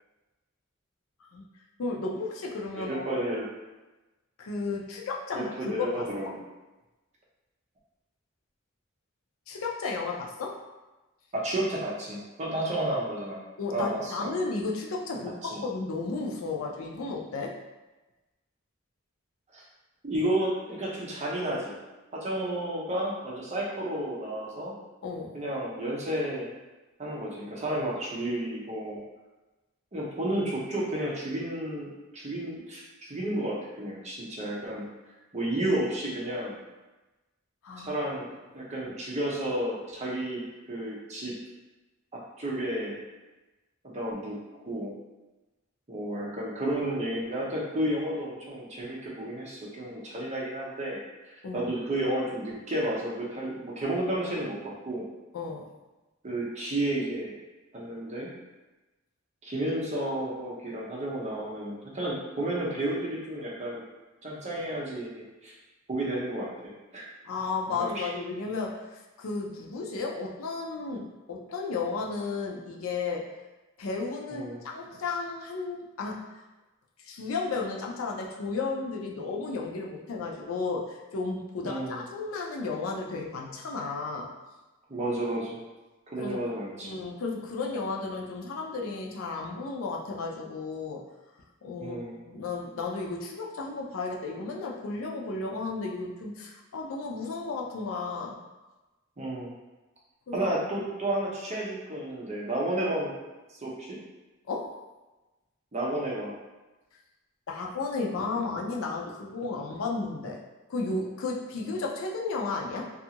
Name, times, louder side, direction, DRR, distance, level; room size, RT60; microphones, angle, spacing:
voice 1, 1.8-3.1 4.4-6.1 9.5-10.6 13.6-17.6 25.0-25.3 37.6-38.0 51.4-51.7 55.3-55.7 67.3-73.3 73.8-76.4 77.0-84.3 86.2-86.5 86.8-91.0 91.6-98.4 100.3-100.8 104.5-104.7 107.5-110.4 110.7-112.9, left 3 dB, 90° left, -1 dB, 0.5 m, -33 dB
voice 2, 2.8-3.5 5.3-6.4 11.3-13.4 13.7-14.3 15.5-15.6 19.5-19.6 20.0-21.8 22.1-24.7 25.3-26.5 27.0-29.0 29.9-34.9 35.3-36.6 37.8-41.3 42.4-43.0 43.8-44.4 44.6-44.9 45.9-51.0 51.5-55.0 56.2-57.4 57.7-58.3 59.4-63.8 64.2-65.5 65.9-67.0 67.7-68.1 74.3-74.6 81.6-82.0 84.9-85.6 86.1-87.0 91.8-92.2 99.2-99.5 100.3-103.1 103.6-104.0 105.7-106.3 111.6-111.8, right 1 dB, 35° right, -4 dB, 0.6 m, -32 dB
2.6 x 2.4 x 2.8 m, 1.1 s
head